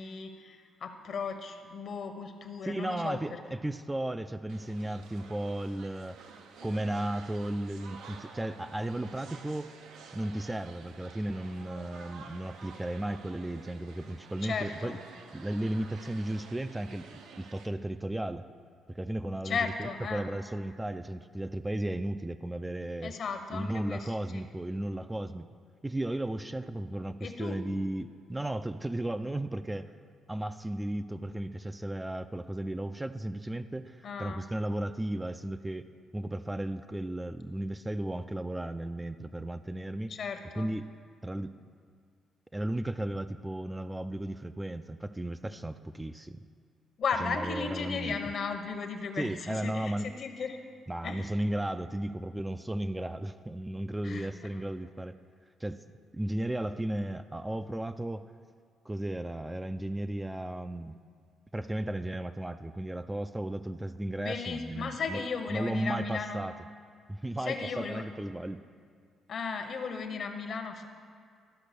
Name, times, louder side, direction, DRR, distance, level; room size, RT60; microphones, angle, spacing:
voice 1, 0.0-3.2 14.4-15.0 19.4-20.2 23.0-24.4 27.2-27.6 34.0-34.4 40.1-40.7 47.0-50.6 51.0-51.3 54.0-54.3 64.2-66.4 67.5-68.0 69.3-70.9, left 5 dB, 60° left, 7 dB, 1.0 m, -35 dB
voice 2, 2.6-6.2 6.6-9.7 10.1-15.0 15.3-17.1 17.4-18.4 18.9-23.1 23.5-25.5 25.8-29.9 30.3-35.8 36.1-40.1 40.6-40.8 41.2-41.5 42.5-46.4 47.2-48.2 49.2-50.1 50.9-55.1 55.6-55.8 56.1-58.2 58.9-61.0 61.5-65.2 65.5-66.5 67.1-68.6, right 1 dB, 10° right, 10 dB, 0.3 m, -35 dB
sound 1, 4.5-17.7, right 5 dB, 85° right, 0.7 m, -51 dB
12.5 x 5.4 x 6.7 m, 2.1 s
cardioid pair, 90°, 0 cm